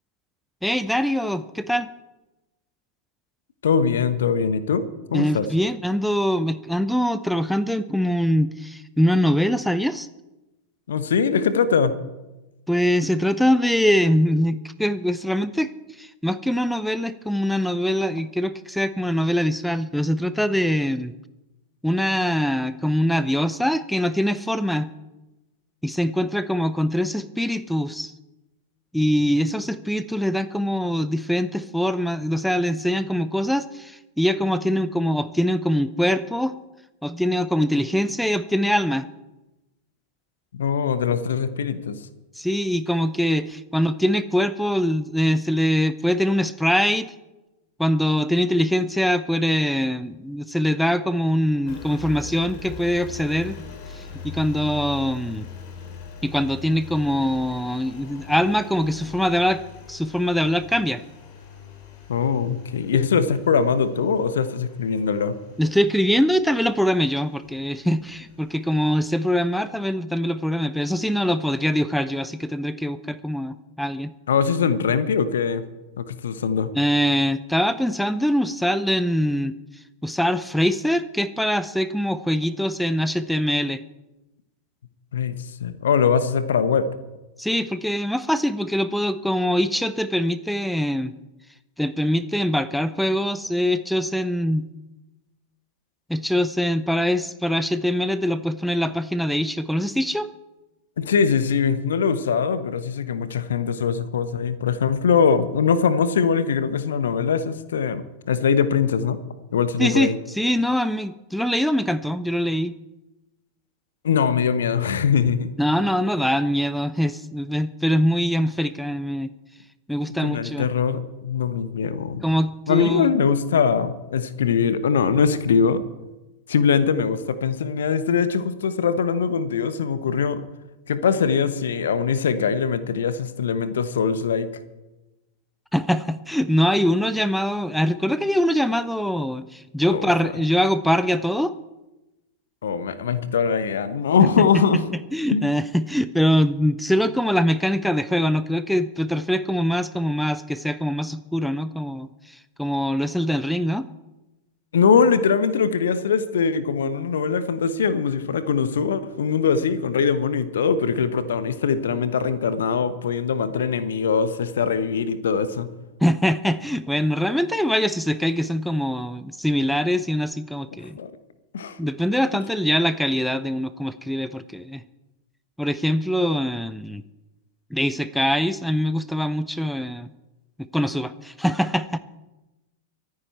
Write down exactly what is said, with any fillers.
Hey Dario, ¿qué tal? Todo bien, todo bien. ¿Y tú? ¿Cómo Eh, estás? bien, ando, me- ando trabajando en como un- en una novela, ¿sabías? Oh, sí, ¿de qué trata? Pues se trata de, que- pues realmente más que una novela es como una novela y quiero que sea como una novela visual, pero se trata de una como una diosa que no tiene forma y se encuentra como con tres espíritus. Y esos espíritus les dan como diferentes formas, o sea, le enseñan como cosas y ya como tienen como, obtienen como un cuerpo, obtienen como inteligencia y obtiene alma. Oh, de los tres espíritus. Sí, y como que cuando obtiene cuerpo eh, se le puede tener un sprite, cuando tiene inteligencia puede, se le da como un, como información que puede acceder y cuando y cuando tiene como alma como que su forma de hablar, su forma de hablar cambia. Oh, ok. ¿Y eso lo estás programando tú o sea, estás escribiéndolo? Lo estoy escribiendo y también lo programe yo, porque, porque como sé programar, también, también lo programe, pero eso sí no lo podría dibujar yo, así que tendré que buscar como a alguien. Oh, ¿eso es en Rempi o qué? ¿O qué estás usando? Eh, estaba pensando en usarlo en usar Fraser, que es para hacer como jueguitos en H T M L. Razer. Oh, lo vas a hacer para web. Sí, porque es más fácil, porque lo puedo, como itch.io te permite, te permite embarcar juegos eh, hechos en, hechos en, para, es, para H T M L, te lo puedes poner en la página de itch punto io. ¿Conoces itch punto io? Sí, sí, sí. No lo he usado, pero sí sé que mucha gente sube esos juegos ahí. Por ejemplo, uno famoso igual que creo que es una novela es este... Slay the Princess, ¿no? Igual salió Sí, por sí, ahí. sí, no, a mí, ¿tú lo has leído? Me encantó, yo lo leí. No, me dio miedo. No, no, no da miedo, es, es- pero es muy atmosférica, me, me gusta No, el mucho. terror no me llevo. Como A mí igual tú, me gusta escribir, o no, no escribo, simplemente me gusta pensar en ideas de historia. De hecho, justo hace rato hablando contigo se me ocurrió, ¿qué pasaría si a un Isekai le meterías este elemento Souls-like? no hay uno llamado, ah, recuerda que había uno llamado Yo, par, Porfa. yo hago parry a todo. Oh, me, me han quitado la idea. No. Eh, Pero solo como las mecánicas de juego, ¿no? Creo que tú te refieres como más, como más, que sea como más oscuro, ¿no? Como, como lo es el del Ring, ¿no? No, literalmente lo quería hacer este, como en una novela de fantasía, como si fuera Konosuba, un mundo así, con rey demonio y todo, pero que el protagonista literalmente ha reencarnado, pudiendo matar enemigos, este, a revivir y todo eso. Bueno, realmente hay varios isekai que son como similares y aún así como que depende bastante ya la calidad de uno como escribe, porque, por ejemplo, em, de isekais a mí me gustaba mucho eh, Konosuba.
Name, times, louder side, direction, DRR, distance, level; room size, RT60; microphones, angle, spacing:
voice 1, 0.6-1.9 5.1-10.1 12.7-15.7 16.0-21.1 21.8-24.9 25.8-28.1 28.9-36.5 37.0-39.1 42.4-47.1 47.8-53.6 53.9-55.5 56.2-59.6 59.9-61.0 65.6-74.1 76.7-79.6 80.0-83.8 87.4-91.1 91.8-94.7 96.1-100.3 109.8-112.8 115.6-119.3 119.9-120.7 122.2-123.1 135.7-141.5 144.2-144.8 145.1-153.9 166.0-171.0 171.8-174.8 175.6-177.0 177.7-180.1 180.6-182.0, equal, ahead, 15 dB, 0.6 m, -23 dB
voice 2, 3.6-5.5 10.9-12.0 40.5-42.0 62.1-65.4 74.3-75.7 76.0-76.7 85.1-86.9 101.0-109.2 109.5-110.2 114.0-115.5 120.2-122.2 122.7-125.8 126.5-130.4 130.9-134.5 139.9-140.1 142.6-144.8 145.3-145.5 154.7-165.7 171.0-171.1 171.5-171.8, left 6 dB, 65° left, 14 dB, 1.0 m, -22 dB
Engine, 51.7-69.6, left 6 dB, 45° left, 2.9 m, -42 dB
24.0 x 9.8 x 4.5 m, 1.0 s
figure-of-eight pair, 90°, 0 cm